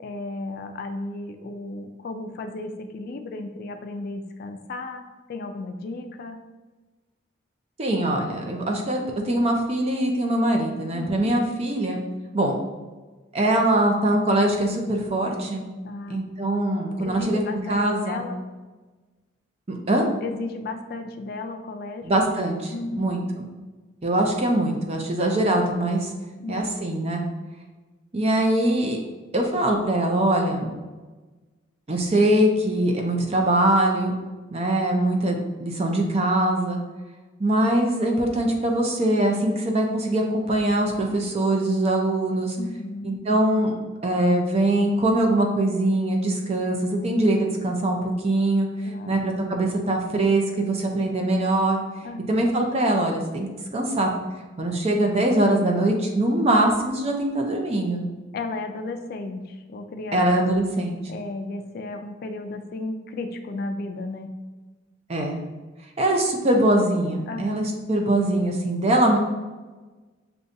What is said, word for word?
eh, ali o como fazer esse equilíbrio entre aprender e descansar? Tem alguma dica? Tem, olha, eu acho que eu eu tenho uma filha e tenho meu marido, né. Pra minha filha, bom, ela tá num colégio que é super forte, Ah, então quando ela exige chega em bastante casa dela? hum, hã? Exige bastante dela o colégio? Bastante, Uhum. muito. Eu acho que é muito, eu acho exagerado, mas é Uhum. assim, né. E aí eu falo pra ela: "Olha, eu sei que é muito trabalho, né, muita lição de casa, mas é importante pra você, é assim que você vai conseguir acompanhar os professores, os alunos. Uhum. Então, eh, vem, come alguma coisinha, descansa, você tem direito a descansar um pouquinho, né, Claro. pra tua cabeça estar fresca e você aprender melhor". E também Ok. falo pra ela: "Olha, você tem que descansar. Quando chega dez horas da noite, no máximo, você já tem que estar dormindo". Ela é adolescente ou Ela é criança? adolescente. É, e esse é um período, assim, crítico na vida, né? É. Ela é super boazinha, ela é Aham. super boazinha, assim, dela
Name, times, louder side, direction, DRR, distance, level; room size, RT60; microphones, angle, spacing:
voice 1, 0.0-5.0 5.3-6.4 10.9-11.3 15.8-16.2 17.0-18.4 20.2-22.2 22.7-23.2 26.4-26.7 42.6-43.2 48.8-49.2 52.0-52.5 58.3-60.7 61.1-64.4 67.3-67.5, left 2 dB, 50° left, 6 dB, 0.3 m, -34 dB
voice 2, 7.8-9.0 9.2-12.0 12.3-12.6 13.3-15.6 16.1-17.4 17.7-18.2 19.7-20.1 22.0-23.5 24.0-26.1 26.5-27.2 28.1-29.0 29.3-30.7 31.9-34.1 34.5-36.8 37.4-42.6 43.0-43.8 44.0-46.8 47.0-48.7 49.1-51.8 52.3-54.1 54.6-58.0 60.1-61.0 65.1-65.4 66.0-69.2, right 1 dB, 30° right, 2 dB, 0.5 m, -22 dB
6.5 x 2.3 x 2.6 m, 1.3 s
head